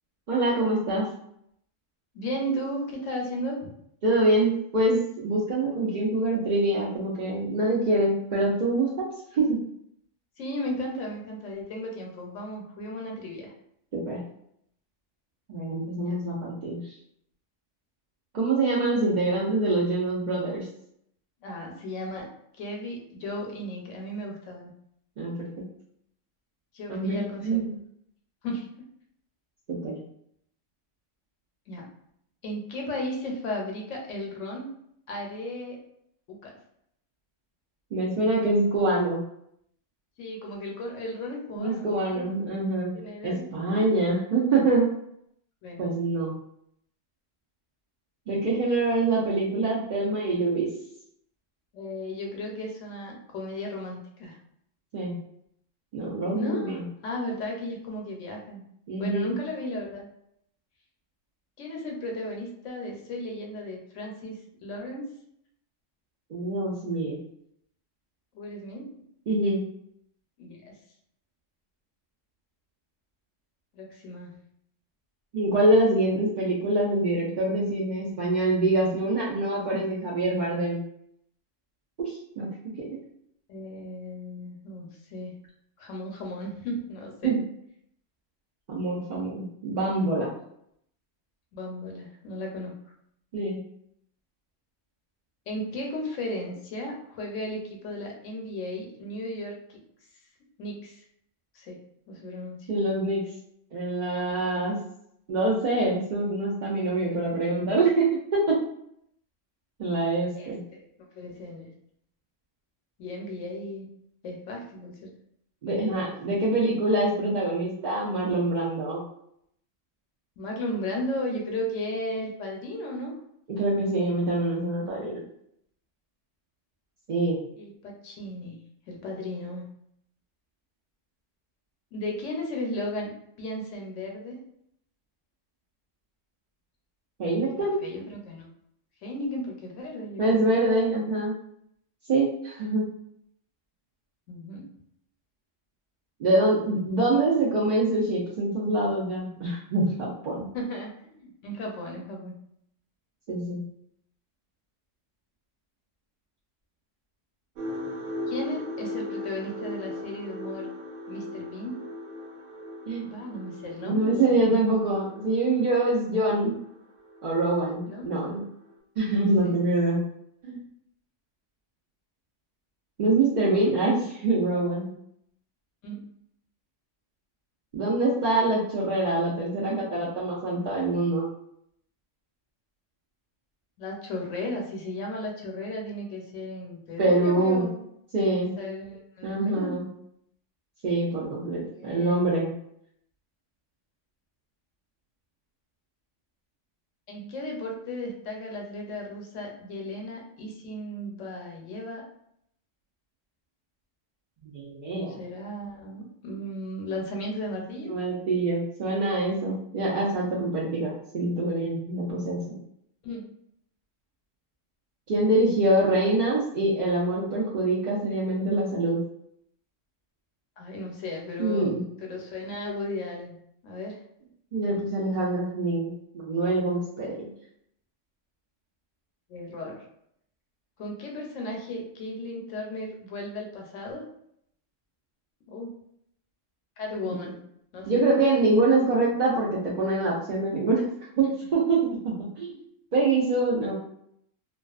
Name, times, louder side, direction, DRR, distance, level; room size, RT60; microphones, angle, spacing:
voice 1, 0.3-1.1 4.0-9.1 9.3-9.6 13.9-14.2 15.5-16.9 18.3-20.7 25.2-25.5 26.9-27.7 29.7-30.0 37.9-39.2 41.6-42.9 43.2-44.9 45.8-46.3 48.3-50.7 54.9-55.2 55.9-56.8 58.9-59.3 66.3-67.2 69.3-69.6 75.3-80.8 82.1-82.5 82.8-82.9 87.2-87.4 88.7-90.3 93.3-93.6 102.7-103.2 103.7-104.8 105.3-108.6 109.8-110.6 115.6-119.1 123.5-125.2 127.1-127.4 137.2-137.8 140.2-141.3 142.1-142.9 146.2-150.5 153.3-153.6 162.9-163.0 163.8-166.5 167.2-168.4 169.0-170.0 170.4-170.6 173.0-174.9 177.7-181.3 187.0-187.7 188.1-188.5 189.2-189.9 190.8-192.5 204.4-205.2 207.8-212.6 215.1-219.0 221.4-221.8 224.5-227.3 237.0-237.1 237.9-240.8 241.2-242.5 242.9-243.7, right 2 dB, 65° right, -6 dB, 0.4 m, -25 dB
voice 2, 2.1-3.7 10.4-13.5 16.0-16.2 21.4-22.2 22.6-24.7 26.7-27.6 28.4-28.7 31.7-31.9 32.4-34.7 35.1-35.8 36.3-36.5 40.2-42.3 42.9-43.9 45.6-45.8 51.7-54.4 56.3-58.6 59.0-60.1 61.6-65.1 68.3-68.9 70.4-70.7 73.7-74.3 83.5-85.3 85.8-87.4 91.5-92.7 95.5-99.8 100.6-101.0 101.5-101.8 102.1-102.7 110.4-110.8 111.2-111.7 113.0-113.9 114.2-115.1 115.7-115.8 120.4-123.1 127.6-128.6 128.9-129.6 131.9-133.1 133.4-134.4 137.4-138.5 139.0-140.4 144.3-144.7 150.5-152.3 158.3-160.7 161.1-161.8 163.0-164.3 167.9-168.4 169.1-169.6 173.4-173.8 175.8-176.1 183.8-187.8 188.2-189.8 191.6-192.3 197.1-202.0 205.2-207.9 213.0-213.3 220.6-221.7 222.0-223.4 223.6-224.0 229.3-229.8 230.8-234.1 235.5-235.7 236.8-237.4 237.7-238.0, left 1 dB, 80° left, 0 dB, 0.9 m, -35 dB
sound 1, 157.6-167.5 167.8-168.2 168.7-168.8, left 2 dB, 80° right, 1.0 m, -38 dB
2.3 x 2.3 x 2.3 m, 0.72 s
omnidirectional pair, 1.3 m